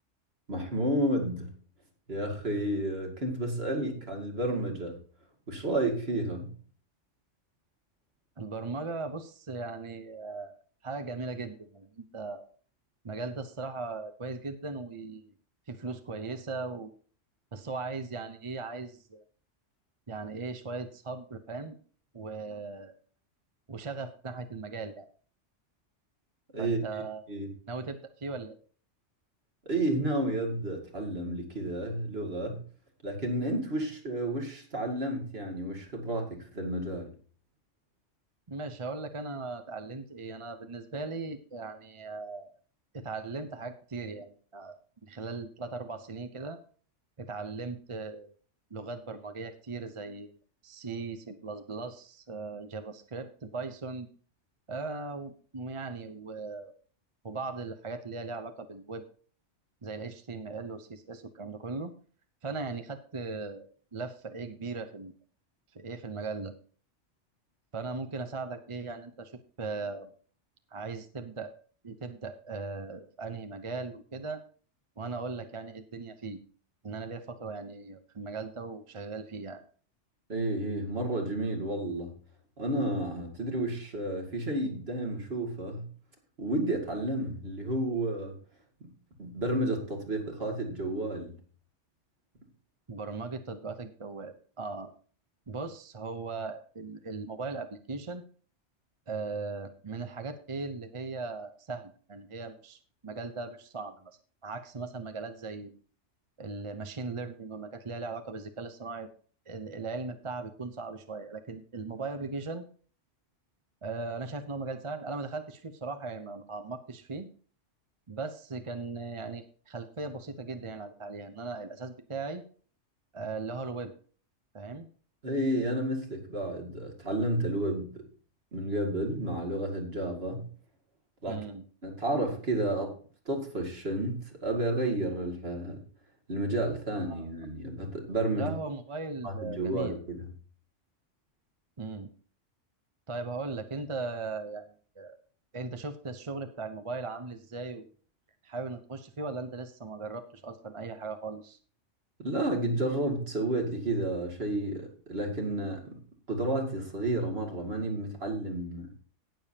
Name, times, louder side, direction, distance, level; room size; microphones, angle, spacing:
voice 1, 0.5-1.5 2.1-5.0 5.5-6.5 26.5-27.0 27.3-27.5 29.7-32.6 33.0-37.1 80.3-82.1 82.6-85.9 86.4-88.4 88.8-88.9 89.2-91.4 125.2-128.1 128.5-130.5 131.2-131.4 131.8-133.0 133.3-135.8 136.3-138.5 139.2-140.3 152.2-156.0 156.3-158.9, right 1 dB, 55° right, 2.5 m, -31 dB
voice 2, 8.4-10.5 10.8-12.5 13.0-15.3 15.7-16.9 17.5-19.2 20.1-21.8 22.1-22.9 23.7-25.1 26.6-27.2 27.7-28.6 38.5-42.5 42.9-46.6 47.2-48.3 48.7-50.3 50.6-54.1 54.7-56.7 57.2-59.0 59.8-61.9 62.4-63.7 63.9-65.1 65.7-66.5 67.7-69.3 69.6-70.1 70.7-71.5 71.8-74.4 75.0-76.4 76.8-79.6 92.9-94.9 95.5-98.2 99.1-105.8 106.4-109.1 109.5-112.7 113.8-117.3 118.1-122.4 123.1-123.9 124.5-124.9 131.3-131.6 137.1-137.3 138.3-140.0 141.8-142.1 143.1-144.7 145.0-145.2 145.5-147.9 148.4-151.6, right 3 dB, 30° right, 0.8 m, -38 dB
18.0 x 7.1 x 2.8 m
omnidirectional pair, 1.2 m